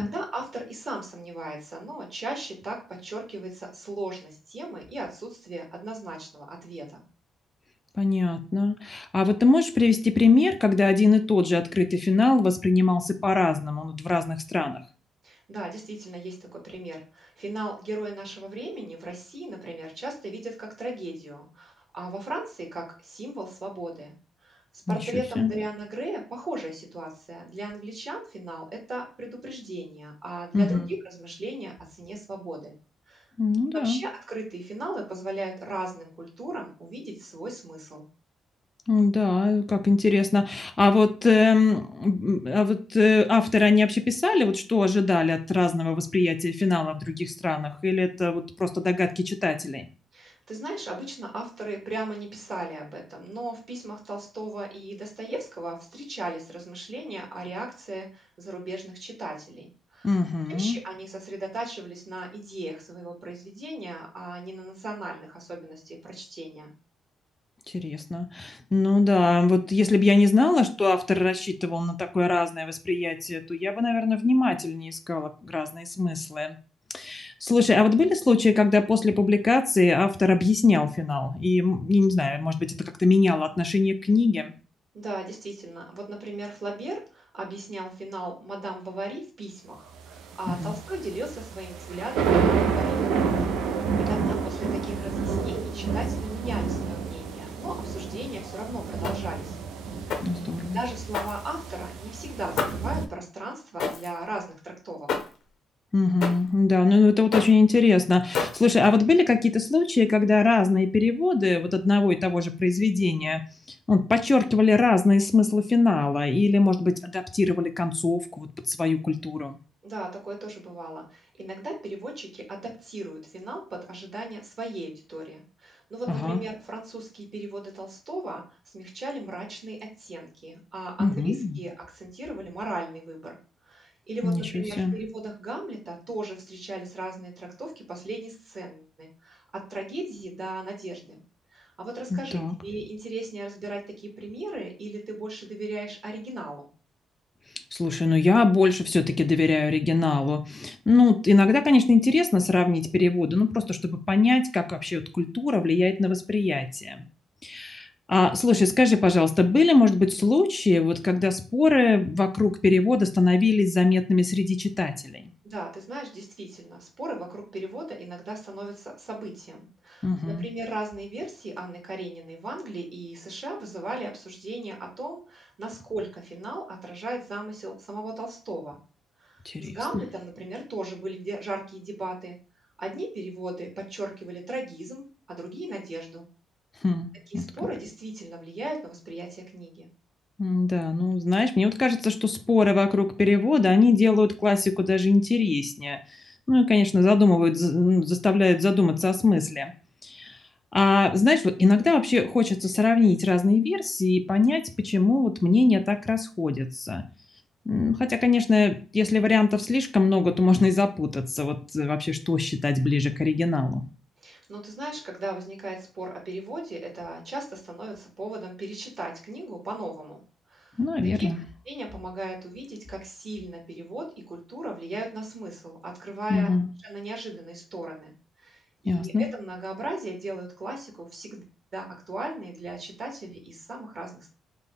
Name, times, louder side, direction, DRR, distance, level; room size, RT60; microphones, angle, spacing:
voice 1, 0.0-7.0 15.2-24.1 24.4-24.6 24.9-32.7 33.1-33.3 33.7-38.0 50.1-60.2 60.5-66.7 84.9-93.3 93.6-99.6 100.0-100.3 100.7-105.1 119.8-128.4 128.7-133.4 133.7-141.2 141.5-146.7 165.4-178.8 179.2-182.4 182.8-186.3 187.3-189.9 214.2-220.2 220.5-220.8 221.2-221.3 221.6-226.5 226.8-228.1 228.4-231.4 231.7-234.3, right 2 dB, 45° right, 2 dB, 1.4 m, -37 dB
voice 2, 8.0-14.8 24.9-25.0 25.4-25.5 30.5-30.9 33.4-34.0 38.9-49.9 60.0-60.8 67.7-76.6 76.9-84.5 90.5-90.8 94.1-94.3 100.2-100.8 105.9-113.4 113.9-119.6 126.1-126.4 131.0-131.6 134.2-135.0 142.1-142.5 147.7-157.0 157.4-165.2 170.0-170.5 179.5-179.7 186.8-187.1 187.3-187.4 190.4-196.0 196.5-199.7 200.0-200.4 200.7-207.0 207.7-213.8 220.8-221.4 226.3-226.7 228.9-229.3, left 3 dB, 25° left, 8 dB, 0.4 m, -22 dB
sound 1, 90.0-103.1, right 5 dB, 90° right, 0.4 m, -29 dB
Footsteps Mountain Boots Gravel Mono, 99.0-99.4 100.1-100.4 101.1-101.8 102.6-102.9 103.8-104.2 105.1-105.4 106.2-106.5 107.3-107.6 108.3-108.8, left 5 dB, 80° left, 0.7 m, -30 dB
3.8 x 2.2 x 3.4 m, 0.36 s
cardioid pair, 90°, 0 cm